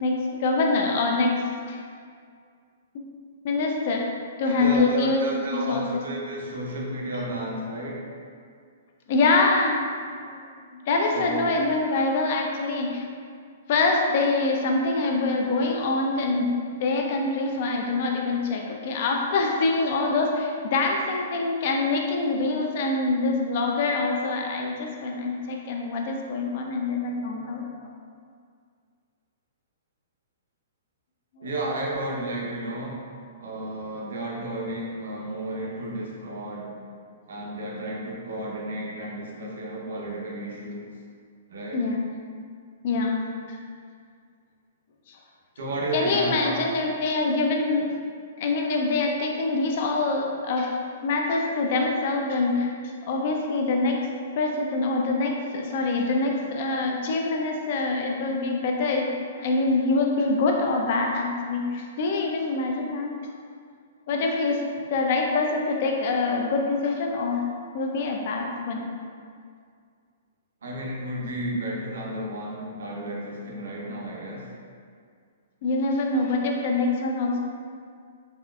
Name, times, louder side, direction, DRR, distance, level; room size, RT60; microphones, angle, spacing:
voice 1, 0.0-1.3 1.7-1.8 2.9-3.0 3.4-4.1 4.4-6.0 9.1-9.8 10.2-10.3 10.8-13.1 13.7-16.5 16.8-27.6 41.7-42.0 42.8-43.2 45.1-45.2 45.9-47.9 48.4-50.7 51.0-52.7 53.1-54.0 54.4-63.2 64.1-64.6 64.9-67.4 67.7-68.9 75.6-77.4, left 3 dB, 40° left, 1 dB, 0.3 m, -25 dB
voice 2, 4.4-8.1 11.1-11.4 31.4-33.0 33.4-36.8 37.3-40.9 41.5-41.9 45.6-46.6 51.4-51.5 54.0-54.1 70.6-74.5, right 1 dB, 85° right, -2 dB, 0.7 m, -32 dB
4.1 x 2.3 x 2.3 m, 2.2 s
hypercardioid pair, 175°, 0 cm